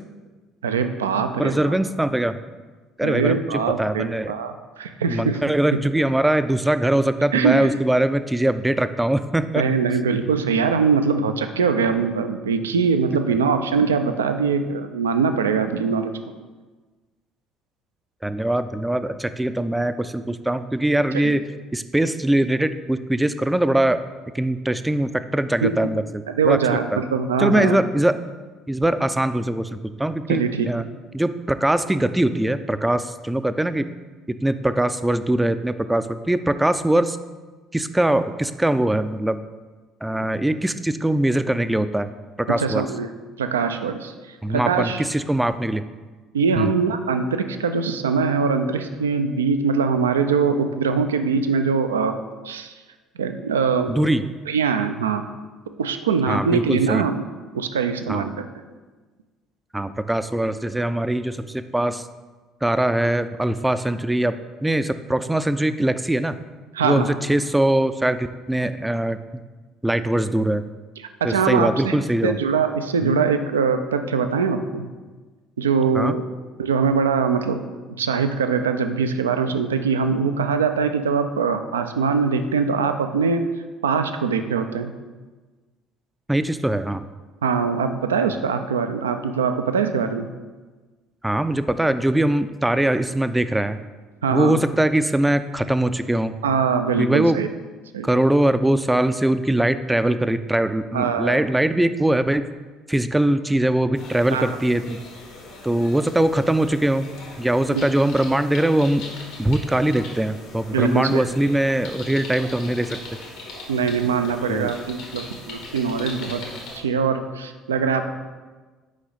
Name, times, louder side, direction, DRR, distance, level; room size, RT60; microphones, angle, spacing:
voice 1, 0.6-1.7 3.0-5.4 7.3-7.7 9.6-16.1 25.6-25.7 26.4-27.8 30.3-30.7 42.6-43.1 43.4-44.1 44.5-45.0 46.3-52.2 52.5-52.7 53.2-53.9 54.5-55.3 55.8-57.2 57.5-58.4 66.7-67.1 71.2-71.9 72.2-74.9 75.6-76.2 76.6-77.6 78.0-83.4 83.8-84.9 87.4-90.3 94.2-94.6 96.4-97.5 97.9-98.1 100.9-101.4 104.3-104.5 107.7-107.8 110.7-111.2 113.7-116.4 116.7-118.1, right 5 dB, 85° right, 8 dB, 0.3 m, -22 dB
voice 2, 1.4-2.4 3.0-3.3 3.8-4.3 5.1-9.6 13.1-13.4 18.2-24.0 24.3-26.6 26.9-27.0 27.4-28.1 28.7-30.8 31.1-33.9 34.4-37.2 37.7-39.4 40.0-42.1 42.4-42.8 44.4-45.8 46.6-46.7 53.9-54.3 56.3-57.1 58.1-58.3 59.7-62.1 62.6-64.3 64.6-66.4 66.8-69.2 69.8-70.6 71.2-72.4 73.0-73.2 75.9-76.2 86.3-87.0 91.2-93.8 94.3-96.4 97.0-97.4 98.0-102.4 102.9-105.0 105.6-107.1 107.4-109.1 109.4-113.0 114.5-114.7, right 1 dB, 10° right, 11 dB, 0.4 m, -22 dB
sound 1, 103.9-116.8, left 2 dB, 70° left, 1.5 m, -39 dB
6.3 x 4.9 x 4.0 m, 1.3 s
hypercardioid pair, 60°, 0 cm